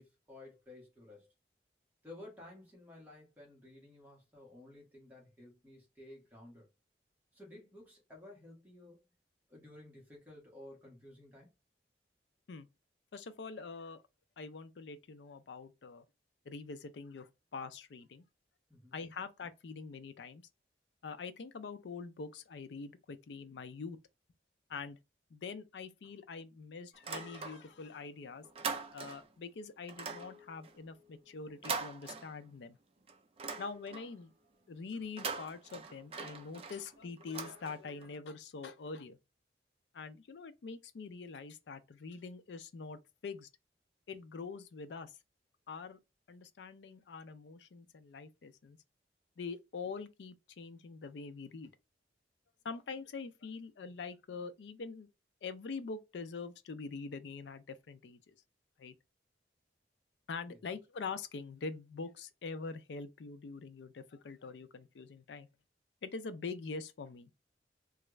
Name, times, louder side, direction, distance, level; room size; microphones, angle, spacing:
voice 1, 0.0-1.3 2.0-6.7 7.3-9.1 9.5-11.5 18.7-19.0 60.5-60.6, left 1 dB, 10° right, 1.4 m, -54 dB
voice 2, 13.1-14.0 14.4-16.0 16.5-18.2 18.9-20.4 21.0-24.0 24.7-25.0 25.3-28.4 28.9-32.8 33.6-34.3 34.7-39.2 39.9-43.5 44.1-45.1 45.7-46.0 46.3-48.8 49.4-51.7 52.6-55.1 55.4-58.3 58.8-58.9 60.3-65.5 66.0-67.3, left 4 dB, 80° left, 0.4 m, -44 dB
sound 1, 26.9-27.9 28.2-29.4 29.9-32.7 33.1-34.2 35.0-38.1, right 5 dB, 35° right, 0.4 m, -42 dB
3.2 x 2.4 x 3.1 m
head